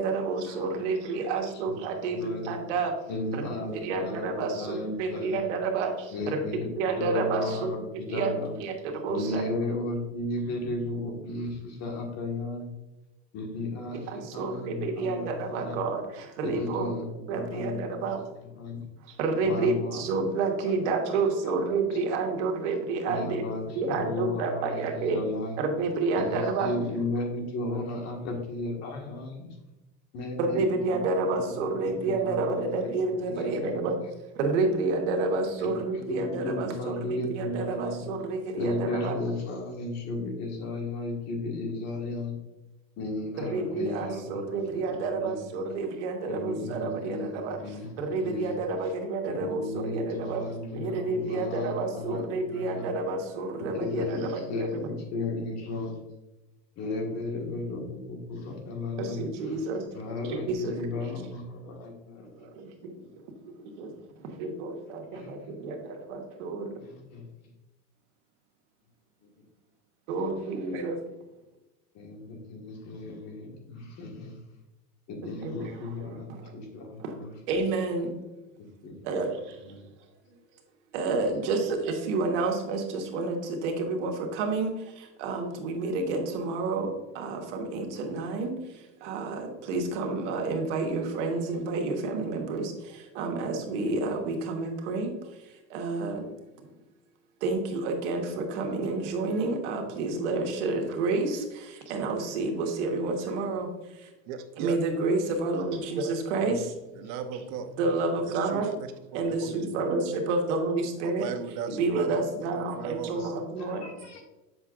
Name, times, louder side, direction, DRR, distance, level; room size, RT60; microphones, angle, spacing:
voice 1, 0.0-2.9 3.3-8.3 8.6-9.4 14.1-16.9 17.3-18.2 19.0-23.4 23.7-25.2 25.6-26.7 30.4-33.9 34.3-39.2 43.4-50.4 50.7-54.7 59.0-59.9 60.2-61.1 62.2-63.1 63.4-63.9 64.2-66.8 70.1-71.0 75.4-76.5 77.0-77.1 77.5-78.1 79.0-79.6 80.9-95.1 95.4-96.3 96.6-96.7 97.4-104.1 104.6-106.7 107.8-108.7 109.1-111.3 111.7-113.9, right 3 dB, 90° right, 2 dB, 1.5 m, -30 dB
voice 2, 2.1-2.6 3.1-5.5 6.1-6.7 7.0-8.6 9.1-12.7 13.3-14.0 14.3-15.8 16.4-18.0 18.6-18.8 19.4-20.0 20.6-20.7 21.0-21.6 22.2-22.3 23.0-25.6 26.2-29.5 30.1-30.6 30.9-31.7 32.0-32.7 33.2-33.8 35.6-38.0 38.6-42.3 43.0-45.4 46.3-47.9 48.2-48.6 49.2-52.9 53.7-56.0 56.8-59.3 59.9-62.3 65.1-65.6 66.8-67.2 71.9-74.4 75.1-77.3 78.6-79.2 79.5-79.8 80.2-80.3 81.3-81.5 106.5-106.6 113.6-114.2, left 2 dB, 45° left, 2 dB, 1.7 m, -34 dB
voice 3, 104.3-104.8 106.9-107.7 108.3-109.9 111.0-112.3 112.6-113.4, right 7 dB, 60° right, 8 dB, 0.8 m, -37 dB
7.8 x 5.7 x 2.5 m, 1.0 s
cardioid pair, 145°, 35 cm